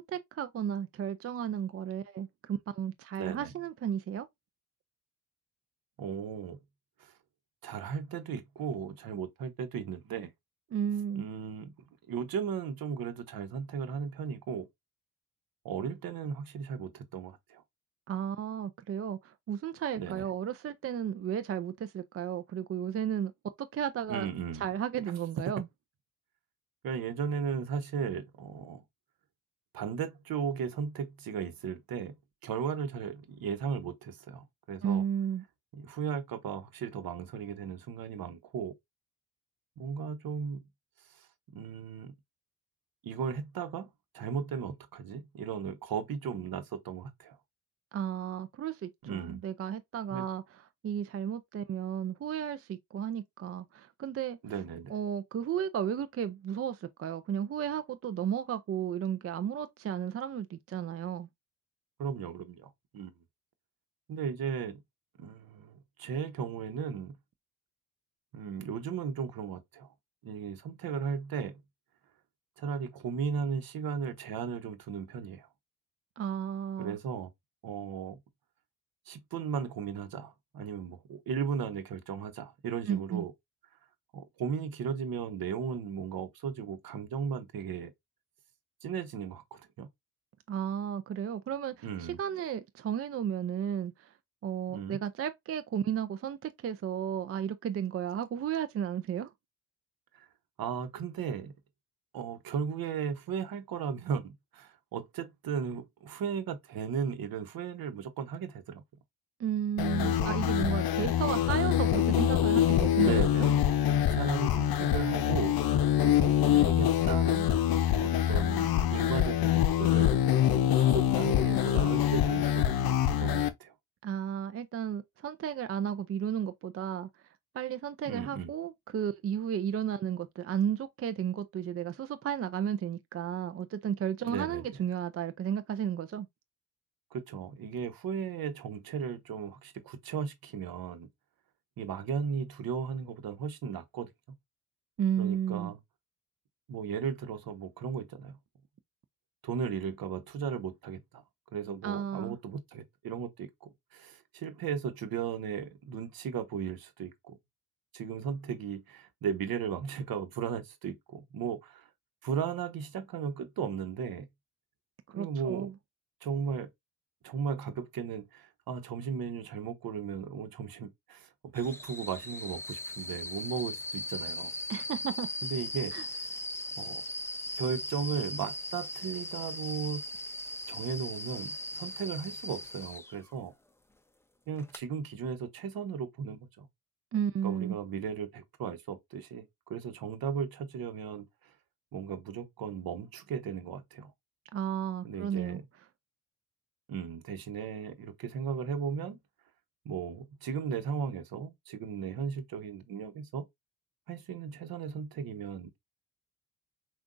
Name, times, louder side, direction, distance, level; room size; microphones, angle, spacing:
voice 1, 0.0-4.3 10.7-11.3 18.1-23.3 23.6-24.3 24.6-25.7 34.8-35.4 47.9-50.4 50.8-54.4 54.9-61.3 76.2-77.0 82.9-83.3 90.5-94.1 94.4-99.3 109.4-113.2 124.0-127.1 127.5-136.3 145.0-145.7 151.8-152.4 165.1-165.7 174.7-175.3 175.9-176.0 187.1-187.8 194.5-195.6, right 9 dB, 40° right, 0.4 m, -33 dB
voice 2, 3.2-3.5 6.0-6.6 7.0-7.1 7.6-10.3 11.1-11.7 12.1-14.7 15.6-17.6 20.0-20.3 24.1-24.6 25.0-25.1 26.8-28.8 29.7-32.1 32.4-35.0 35.7-38.7 39.8-40.6 41.2-41.3 41.5-42.1 43.0-43.9 44.1-47.4 49.0-49.4 50.1-50.2 54.4-54.9 62.0-63.1 64.1-64.8 65.2-67.2 68.3-69.9 70.2-71.6 72.6-75.5 76.8-77.3 77.6-78.2 79.1-83.3 84.1-87.9 88.8-89.9 91.8-92.2 94.7-95.0 100.1-100.3 100.6-101.5 102.1-108.8 110.0-110.4 112.9-113.6 114.1-117.5 118.0-120.2 120.5-122.7 123.2-123.7 128.1-128.5 134.3-134.7 137.1-141.1 141.8-144.1 145.2-145.8 146.7-148.4 149.4-151.2 151.5-157.4 157.9-161.9 162.2-164.3 165.1-165.7 166.2-166.7 167.2-174.5 175.4-176.3 176.8-177.0 177.5-180.0 180.7-183.5 184.5-186.7 187.4-191.5 191.9-194.1 195.0-195.6 196.9-199.2 199.8-203.5 204.1-205.8, right 7 dB, 65° right, 1.0 m, -36 dB
sound 1, 109.8-123.5, left 11 dB, 65° left, 0.6 m, -25 dB
sound 2, 171.6-183.1 184.6-184.8, left 1 dB, 5° left, 0.6 m, -39 dB
5.8 x 2.5 x 2.5 m
supercardioid pair, 65°, 38 cm